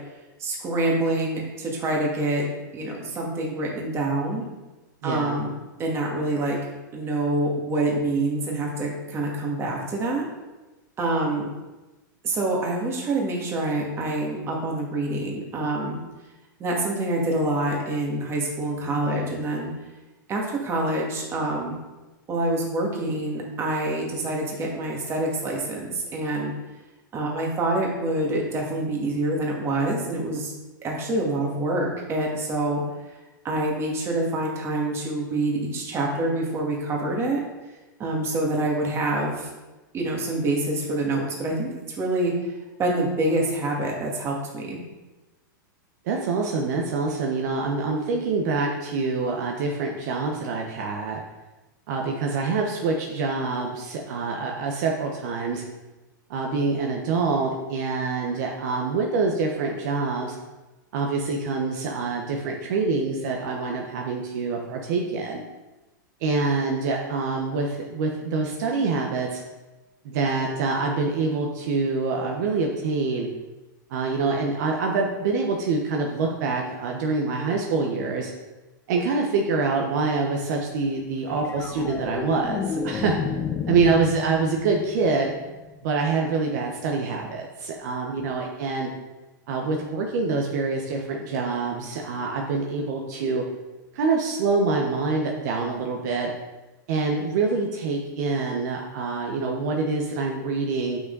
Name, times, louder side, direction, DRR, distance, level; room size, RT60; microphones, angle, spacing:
voice 1, 0.4-2.4 2.7-4.4 5.0-5.5 5.8-6.6 6.9-10.3 11.0-11.5 12.2-16.0 16.6-19.7 20.3-21.8 22.3-26.5 27.1-30.5 30.8-32.8 33.4-37.4 38.0-39.5 39.9-42.5 42.8-44.8, right 2 dB, 25° right, -1 dB, 2.0 m, -26 dB
voice 2, 5.0-5.4 46.0-51.2 51.9-55.6 56.3-60.4 60.9-65.4 66.2-69.4 70.0-73.3 73.9-78.3 78.9-83.1 83.7-85.3 85.8-88.9 89.5-93.4 93.9-96.3 96.9-101.0, right 4 dB, 60° right, 1 dB, 1.1 m, -25 dB
sound 1, 81.3-85.8 88.2-88.3, left 6 dB, 20° left, 0.4 m, -31 dB
7.8 x 6.1 x 4.0 m, 1.1 s
hypercardioid pair, 135°, 11 cm